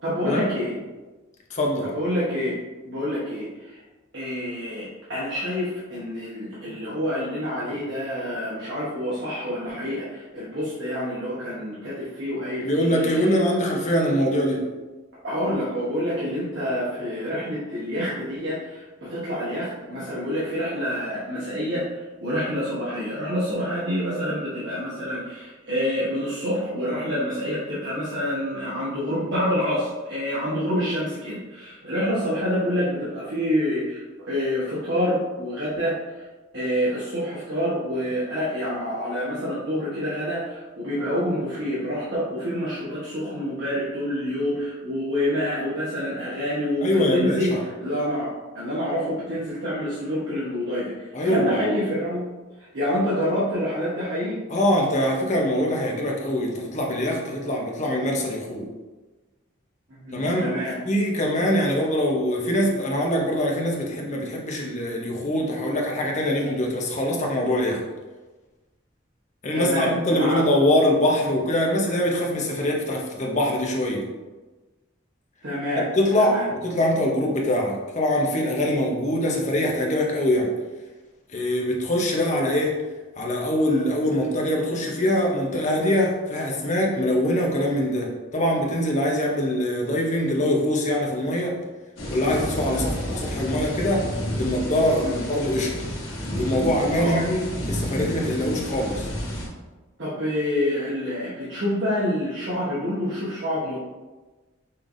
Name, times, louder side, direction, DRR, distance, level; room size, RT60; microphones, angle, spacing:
voice 1, 0.0-0.8 1.8-2.6 2.8-3.8 4.1-13.6 15.2-36.3 36.5-52.2 52.6-54.4 60.0-60.8 69.5-70.4 75.4-75.9 76.2-76.5 92.7-92.9 95.0-95.3 97.0-97.2 100.0-103.8, equal, 60° right, -9 dB, 1.1 m, -27 dB
voice 2, 1.5-1.9 12.6-14.7 46.8-47.6 51.1-51.5 54.5-58.7 60.1-60.5 60.9-67.8 69.4-74.1 76.0-80.5 81.3-82.8 83.2-91.6 92.1-94.1 94.3-95.8 96.4-97.4 97.7-99.1, left 1 dB, 35° left, -1 dB, 0.8 m, -23 dB
sound 1, 92.0-99.5, equal, 75° left, 1.5 m, -31 dB
5.6 x 3.3 x 2.6 m, 1.2 s
head